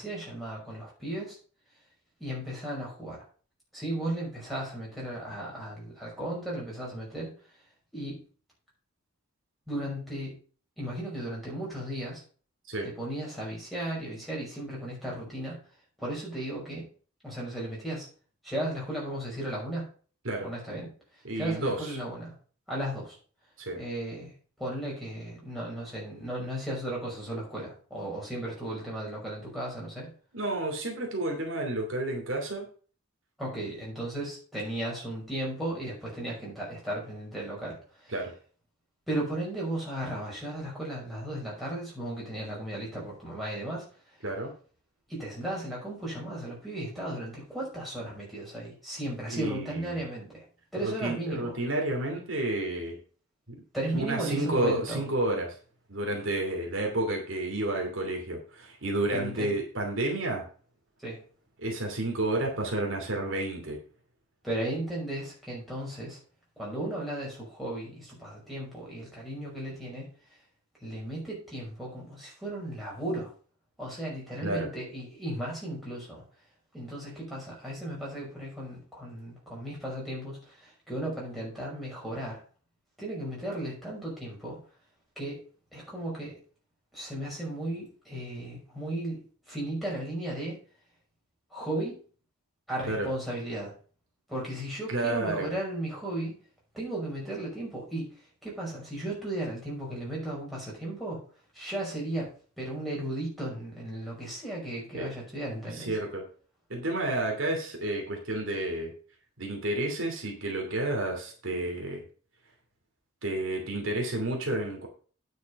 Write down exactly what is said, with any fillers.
llamada con los pibes y empezaban a jugar. ¿Sí? Vos le empezabas a meter a, a, al, al counter, le empezabas a meter y durante, imagino que durante muchos días sí. te ponías a viciar y a viciar y siempre con esta rutina. Por eso te digo que, o sea, no sé, le metías, llegabas a la escuela, podemos decir, a la una. Claro. Una está bien. Y llegabas a la escuela a la una, a las dos. Sí. Eh, ponle que, no, no sé, no, no hacías otra cosa, solo escuela. O, o siempre estuvo el tema del local en tu casa, no sé. No, siempre estuvo el tema del local en casa. Ok, entonces tenías un tiempo y después tenías que estar pendiente del local. Claro. Pero por ende vos agarrabas, llegabas a la escuela a las dos de la tarde, supongo que tenías la comida lista por tu mamá y demás. Claro. Y te sentabas en la compu, llamabas a los pibes y estabas durante ¿cuántas horas metidos ahí? Siempre, así y... rutinariamente. Tres Rutin horas mínimo. Rutinariamente... Tres mínimo unas cinco, cinco horas durante la época que iba al colegio. Y durante ¿veinte? Pandemia... Sí. Esas cinco horas pasaron a ser veinte. Pero ahí entendés que entonces, cuando uno habla de su hobby y su pasatiempo y el cariño que le tiene, le mete tiempo como si fuera un laburo. O sea, literalmente, claro. y, y más incluso. Entonces, ¿qué pasa? A veces me pasa que por ahí con, con, con mis pasatiempos, que uno para intentar mejorar, tiene que meterle tanto tiempo que es como que se me hace muy, eh, muy finita la línea de hobby a responsabilidad. Claro. Porque si yo claro. quiero mejorar mi hobby, tengo que meterle tiempo. ¿Y qué pasa? Si yo estudiara el tiempo que le meto a un pasatiempo, ya sería, pero un erudito en, en lo que sea que, que vaya a estudiar. ¿Entendés? Es cierto. El tema de acá es eh, cuestión de, de intereses y que lo que hagas te, te, te interese mucho en,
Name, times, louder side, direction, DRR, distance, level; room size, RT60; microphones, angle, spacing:
voice 1, 0.0-1.4 2.2-3.2 3.7-7.3 7.9-8.2 9.7-10.4 10.8-12.2 12.8-15.6 16.0-16.9 17.2-18.1 18.4-19.9 20.4-20.9 21.3-22.4 22.7-23.2 23.8-24.3 24.6-30.1 33.4-38.1 39.1-44.2 45.1-50.5 50.7-51.6 53.7-55.0 59.1-59.5 61.0-61.2 64.4-66.2 66.6-70.1 70.8-73.3 73.8-76.2 76.7-82.4 83.0-84.6 85.2-85.4 85.7-86.4 86.9-90.6 91.5-92.0 92.7-93.7 94.3-96.4 96.7-101.2 101.5-102.3 102.6-105.9, right 1 dB, ahead, -5 dB, 5.5 m, -35 dB
voice 2, 21.2-21.9 23.6-23.8 30.3-32.7 38.1-38.3 44.2-44.5 49.3-50.0 50.8-53.0 53.5-53.6 53.9-55.6 55.9-60.5 61.6-63.8 74.4-74.7 92.9-93.1 94.9-95.5 104.9-105.1 105.6-106.2 106.7-108.9 109.4-112.0 113.2-114.9, right 2 dB, 60° right, 1 dB, 2.7 m, -31 dB
9.5 x 6.3 x 5.3 m, 0.40 s
head